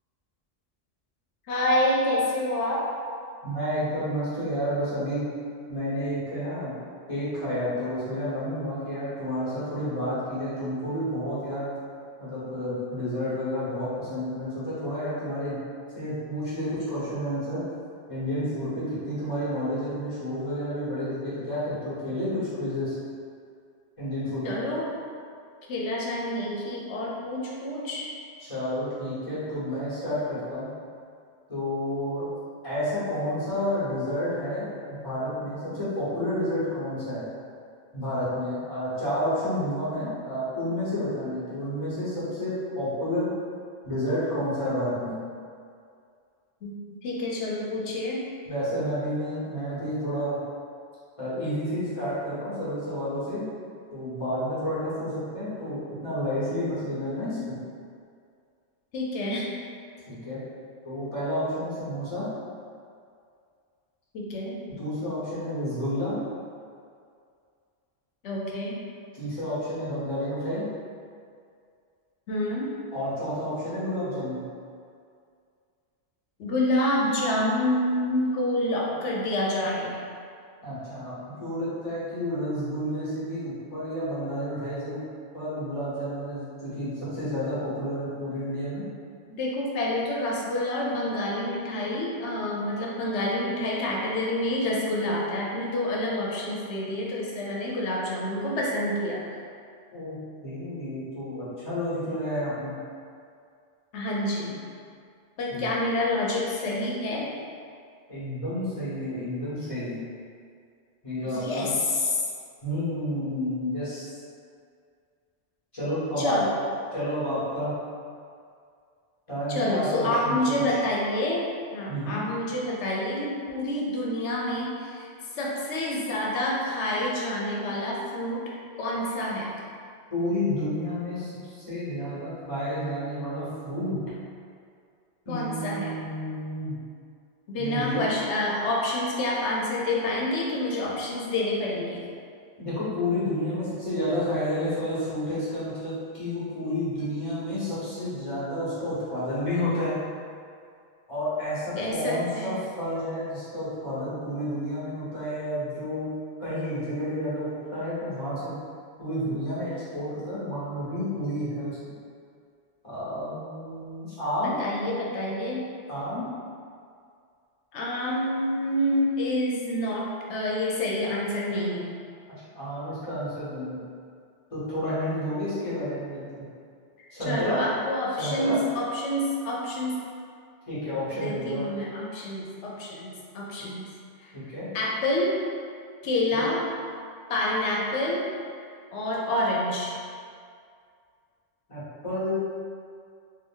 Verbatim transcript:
हाय, कैसे हो आप। मैं एकदम मस्त हूँ यार। बस अभी मैंने एक है ना केक खाया, तो बस मेरा मन हुआ कि यार तुम्हारे साथ थोड़ी बात की जाए। तुमको भी बहुत यार मतलब डिजर्ट वगैरह बहुत पसंद है, तो मैंने सोचा थोड़ा यार तुम्हारे से पूछ ले कुछ क्वेश्चन आंसर। इंडियन फूड पे कितनी तुम्हारी नॉलेज है, तुमने शोज वगैरह भी बड़े देखे, तो क्या कहते हो खेले कुछ क्विजेस इंडियन फूड पे। चलो, खेला जाए नेकी और पूछ पूछ। चलो ठीक है, तो मैं स्टार्ट करता हूँ। तो ऐसा कौन सा डिजर्ट है भारत में, सबसे पॉपुलर डिजर्ट कौन सा है भारत में। अ, चार ऑप्शन दूंगा मैं, अ, उनमें से बताना है कि उनमें से सबसे पॉपुलर डिजर्ट कौन सा है भारत में। ठीक है, चलो पूछिए। वैसे मैं अभी मैं मैं अभी थोड़ा इजी से स्टार्ट कर रहा हूँ, सरल सवालों से, तो बाद में थोड़ा टफ हो सकते हैं, तो इतना लाइटली मत ले लेना इसको। ठीक है। ठीक है, तो पहला ऑप्शन है समोसा। ठीक है। दूसरा ऑप्शन है रसगुल्ला। ओके। तीसरा ऑप्शन है बंगाली मिठाई। हम्म। और चौथा ऑप्शन है गुलाब जामुन। गुलाब जामुन को लॉक कर दिया जाए। अच्छा, आपको क्यों लगता है कि रसगुल्ले से भी ऊपर या बंगाली मिठाई से ऊपर गुलाब जामुन है, जो कि सबसे ज्यादा पॉपुलर है पूरे इंडिया में। देखो, पहले तो रसगुल्ला और बंगाली मिठाई अ, मतलब बंगाली मिठाई कैटेगरी में ही रसगुल्ला आता है। आपने दो अलग ऑप्शंस दे दिए, तो इसलिए मैंने गुलाब जामुन को पसंद किया। ओके, ये तो अच्छा लॉजिक लगाया आपने। हाँ जी। पर क्या ठीक, मेरा लॉजिक सही है? एकदम सही है, एकदम सही। ये जो आपका, यस। हम्म, यस। चलो अब आप, चलो। चलो अब आपका टर्न है, चलो, आप तो आप पूछिए मुझे कुछ। बताइए। हाँ, हम्म आप मुझे बताइए कि पूरी दुनिया में सबसे ज्यादा खाए जाने वाला फ्रूट कौन सा है। पूरी दुनिया में सबसे ज्यादा खाया जाने वाला फ्रूट। कौन सा है? हम्म, बिना मुझे क्वेश्चन ऑप्शंस के आप आंसर दे पाएंगे कि मुझे ऑप्शंस देने पड़ेंगे? देखो, पूरी दुनिया में सबसे ज्यादा खाया जाने वाला फ्रूट है, इसका मतलब कि वो पूरी दुनिया में सबसे ज्यादा उसका उत्पादन भी होता है। और ऐसा कह कौन सकते सा हैं। फल है जिसका उत्पादन पूरी दुनिया में होता है, या जो कहीं एक जगह पे ज्यादा उगता है तो वहां से पूरी दुनिया में एक्सपोर्ट होता है, वहां में भी पूरी है उसकी। अम, आम। बताइए बताइए। आम। आम इज नॉट, ये सही आंसर नहीं है। अच्छा, आम इसका आंसर नहीं है, तो थोड़ा हिंट दोगे इसके बारे में मेरे को। चलो, संतरा। आपको संतरा। ऑप्शंस ऑप्शंस ऑप्शंस ठीक है, ऑप्शन दे देती दो हूँ आप। मैं। ऑप्शंस ऑप्शंस ऑप्शंस ठीक है। एप्पल, केला, पाइनएप्पल और ऑरेंज। एप्पल,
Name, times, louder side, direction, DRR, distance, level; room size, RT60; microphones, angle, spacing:
voice 1, 1.5-2.8 24.4-24.9 25.7-28.1 46.6-46.7 47.0-48.2 58.9-59.5 64.1-64.6 68.2-68.8 72.3-72.7 76.4-80.0 89.4-99.4 103.9-104.6 105.4-107.3 111.3-112.2 116.2-116.5 119.5-121.4 121.7-125.1 125.3-128.4 128.8-129.5 135.3-135.9 137.5-142.0 151.7-152.6 164.4-165.6 167.7-171.9 177.0-179.9 181.1-183.9 184.2-184.3 184.7-185.3 186.0-186.6 187.3-188.2 188.9-190.0, left 1 dB, 80° left, -3 dB, 0.9 m, -28 dB
voice 2, 3.4-5.3 5.7-6.7 7.1-11.7 12.2-15.6 15.9-17.6 18.1-22.9 24.0-24.6 28.5-30.7 31.5-32.2 32.6-37.2 37.9-43.3 43.8-45.2 48.4-50.4 51.2-53.5 53.9-57.6 60.1-60.4 60.8-62.3 64.7-66.2 69.1-70.7 72.9-74.4 80.6-81.1 81.4-85.0 85.3-88.9 99.9-102.7 105.5-105.7 108.1-110.0 111.0-111.7 112.6-114.1 115.7-116.4 116.9-117.7 119.3-120.6 121.9-122.2 130.1-134.0 135.2-136.8 137.5-138.0 142.6-150.0 151.1-156.1 156.4-158.5 159.0-161.8 162.8-164.6 165.9-166.2 172.5-173.8 174.5-176.4 177.1-177.6 178.2-178.6 180.7-181.7 184.3-184.7 186.3-186.4 191.7-192.3, equal, 30° left, -11 dB, 1.3 m, -30 dB
3.4 x 2.2 x 3.7 m, 2.2 s
omnidirectional pair, 1.2 m